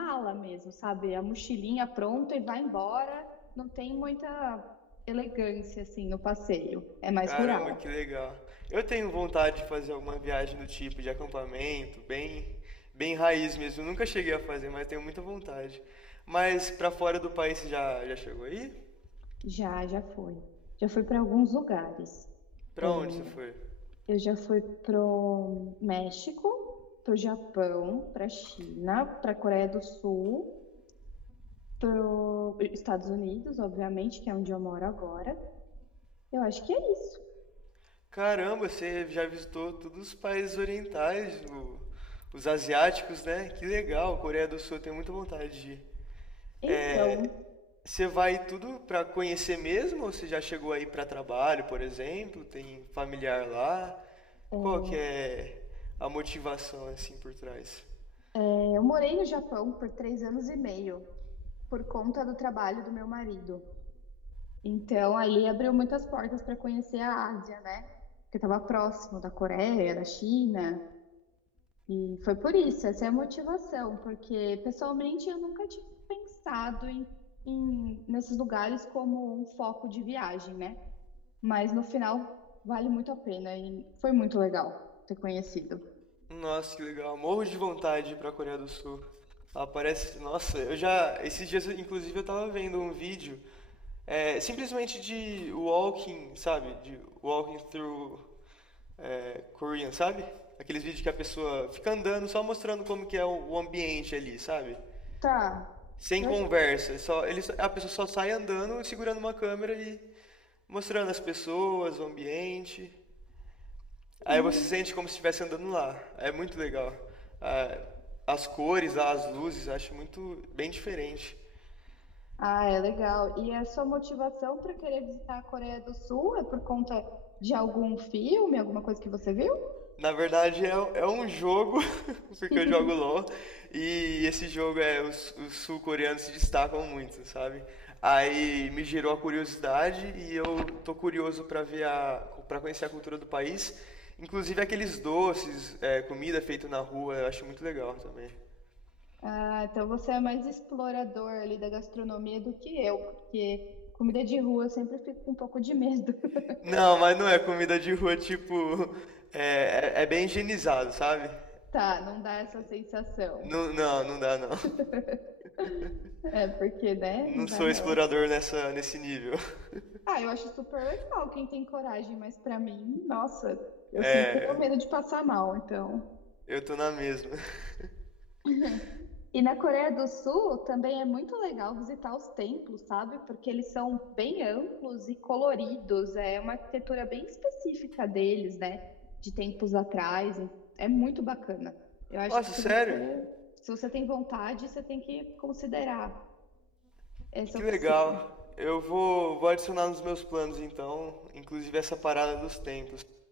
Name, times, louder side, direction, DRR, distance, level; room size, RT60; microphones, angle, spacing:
voice 1, 0.0-3.2 3.6-4.6 5.1-7.8 19.4-20.4 20.8-22.1 22.8-23.4 24.1-26.6 27.1-30.4 31.8-35.4 36.3-37.0 46.6-47.3 54.5-55.0 58.3-61.0 61.7-63.6 64.6-67.8 68.3-70.8 71.9-75.8 76.1-77.1 77.5-80.7 81.4-82.3 82.6-84.7 85.1-85.8 105.2-105.6 106.2-106.4 114.3-114.6 122.4-127.0 127.4-129.6 132.5-132.9 149.2-153.0 153.3-153.6 154.0-156.8 161.7-163.5 164.6-165.2 165.6-168.0 170.1-173.6 173.9-176.0 178.4-179.1 179.3-188.8 189.2-190.5 190.8-191.7 192.1-193.3 193.6-196.1 197.3-197.6 198.1-198.2, left 9 dB, 80° left, 10 dB, 1.6 m, -31 dB
voice 2, 7.3-8.4 8.7-18.7 22.8-23.5 38.1-45.8 46.7-47.2 47.8-53.9 54.6-55.5 56.0-57.8 86.3-89.0 89.5-93.4 94.1-98.2 99.0-100.3 100.7-104.8 106.0-110.0 110.7-112.9 114.3-117.0 117.4-117.8 118.3-121.3 130.0-142.2 142.5-148.3 156.6-161.4 163.4-164.7 165.6-165.9 167.3-169.8 170.8-170.9 174.0-174.6 176.5-177.9 192.3-193.0 197.6-198.2 198.6-203.0, equal, ahead, 6 dB, 1.1 m, -31 dB
24.5 x 16.5 x 8.1 m, 1.1 s
omnidirectional pair, 1.9 m